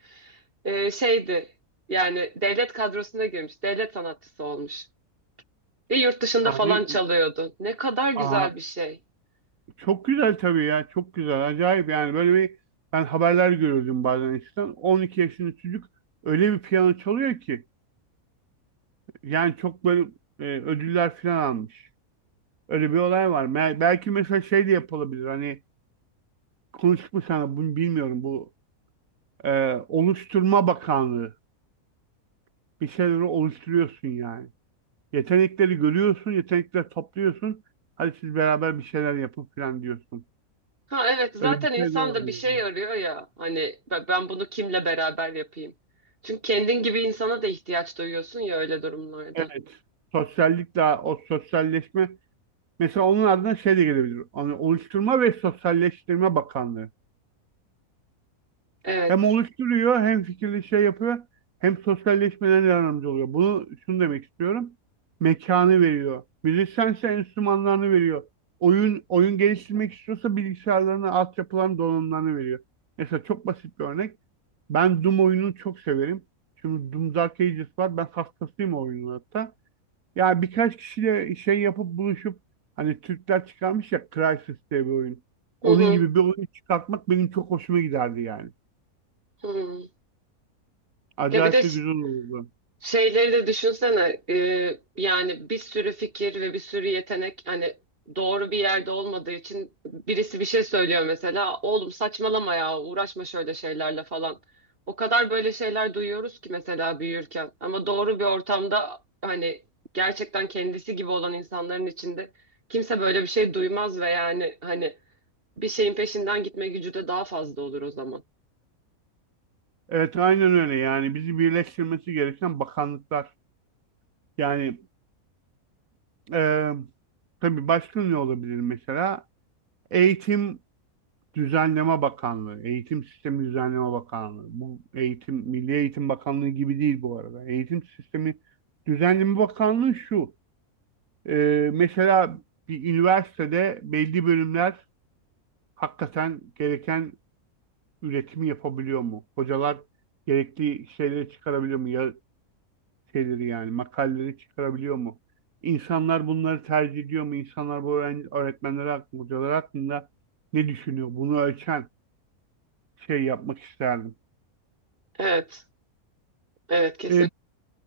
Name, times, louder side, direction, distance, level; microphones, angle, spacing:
voice 1, 0.6-1.5 1.9-4.9 5.9-9.0 40.9-45.7 46.2-49.5 58.8-59.1 85.6-86.0 89.4-89.9 91.3-91.8 92.8-97.8 98.2-104.4 104.9-109.6 109.9-112.3 112.7-115.0 115.6-118.2 165.2-165.6 166.7-167.1, right 2 dB, 40° right, 2.8 m, -26 dB
voice 2, 6.4-6.8 8.2-8.5 9.8-12.6 12.9-15.9 16.2-17.6 19.2-20.1 20.4-21.7 22.7-25.6 26.8-28.5 29.4-31.3 32.8-34.5 35.1-37.6 38.0-40.2 41.4-42.4 49.3-49.8 50.1-52.2 52.8-56.9 59.1-61.2 61.6-64.7 65.2-68.3 68.6-72.6 73.0-74.1 74.7-76.2 76.6-79.5 80.2-82.3 82.8-85.2 85.6-88.5 91.2-92.5 119.9-123.3 124.4-124.8 126.3-126.9 127.4-129.2 129.9-130.6 131.4-137.9 138.1-138.4 138.9-140.3 141.2-142.4 142.7-144.8 145.8-147.1 148.0-149.8 150.3-152.2 153.1-155.1 155.6-160.0 160.5-161.9 163.1-164.1 167.1-167.3, right 8 dB, 65° right, 1.5 m, -24 dB
omnidirectional pair, 1.6 m